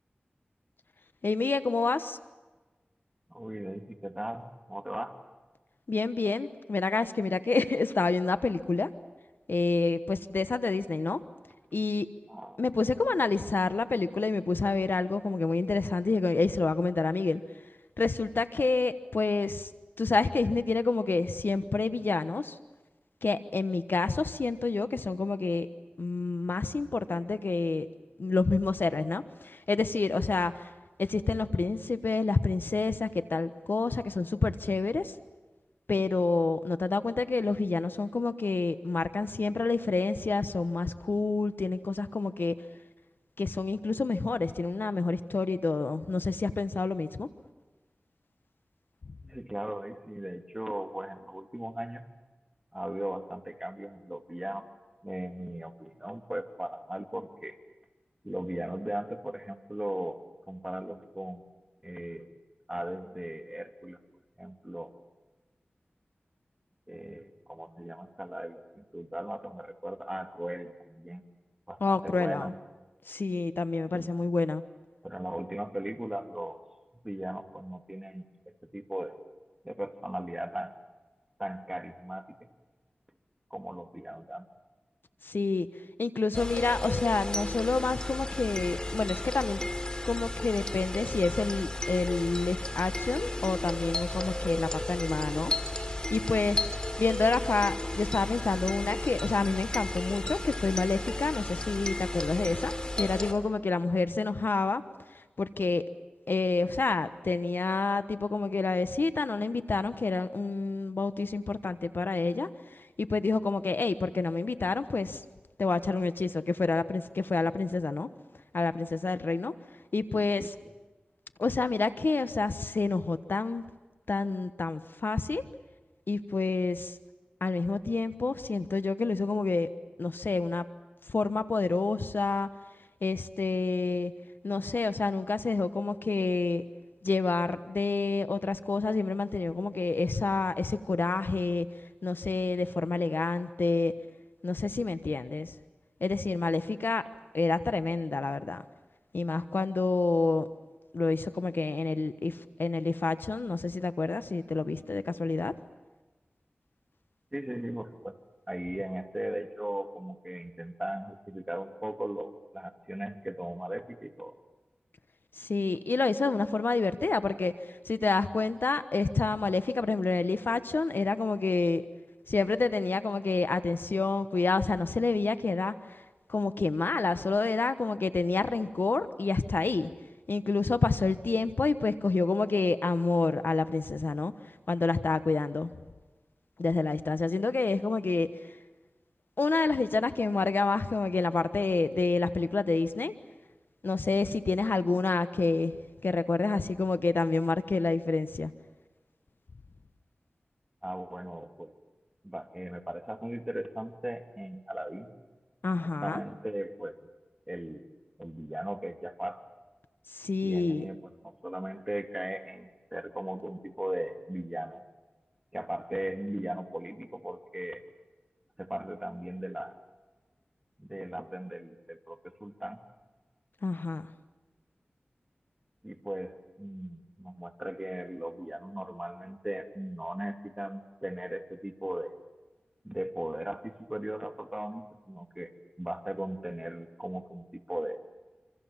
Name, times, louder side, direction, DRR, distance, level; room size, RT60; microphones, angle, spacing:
voice 1, 1.2-2.2 5.9-8.9 9.5-11.2 11.7-12.1 12.6-17.4 18.0-19.7 20.0-22.6 23.2-25.7 26.0-27.9 28.2-30.7 31.0-35.1 35.9-42.5 43.4-47.3 71.8-72.5 73.1-74.6 85.2-85.7 86.0-89.6 90.0-95.5 95.8-96.6 97.0-104.8 105.1-105.8 106.3-115.2 115.6-118.1 118.5-119.5 119.9-120.5 121.4-123.6 124.1-125.4 126.1-127.0 127.4-129.7 130.0-130.6 131.1-132.5 133.0-134.1 134.4-136.6 137.0-141.7 142.0-143.9 144.4-145.5 146.0-147.0 147.3-148.6 149.1-150.5 150.9-155.5 165.3-171.8 172.3-176.0 176.3-179.9 180.3-184.3 184.7-185.7 186.6-188.3 189.4-193.1 193.8-195.8 196.0-198.5 205.6-206.2 210.1-210.8 223.6-224.1, left 3 dB, 75° left, 12 dB, 1.2 m, -28 dB
voice 2, 3.3-5.2 12.3-12.8 49.2-52.0 52.7-54.7 55.0-57.6 58.2-60.2 60.5-61.4 61.8-62.3 62.7-64.0 64.4-64.9 66.9-71.2 71.7-72.6 73.9-74.3 75.0-76.6 76.9-79.2 79.6-80.7 81.4-82.5 83.5-84.5 120.1-120.5 157.3-158.1 158.5-164.3 200.8-201.7 202.2-205.1 206.0-206.9 207.5-207.8 208.2-209.4 210.4-214.8 215.5-217.8 218.6-219.7 220.8-222.8 225.8-232.1 232.8-235.5 235.8-238.0, right 1 dB, 15° right, 5 dB, 2.9 m, -38 dB
sound 1, 86.3-103.3, left 1 dB, 25° left, 3.1 m, -34 dB
27.0 x 26.5 x 7.4 m, 1.2 s
wide cardioid pair, 50°, 4 cm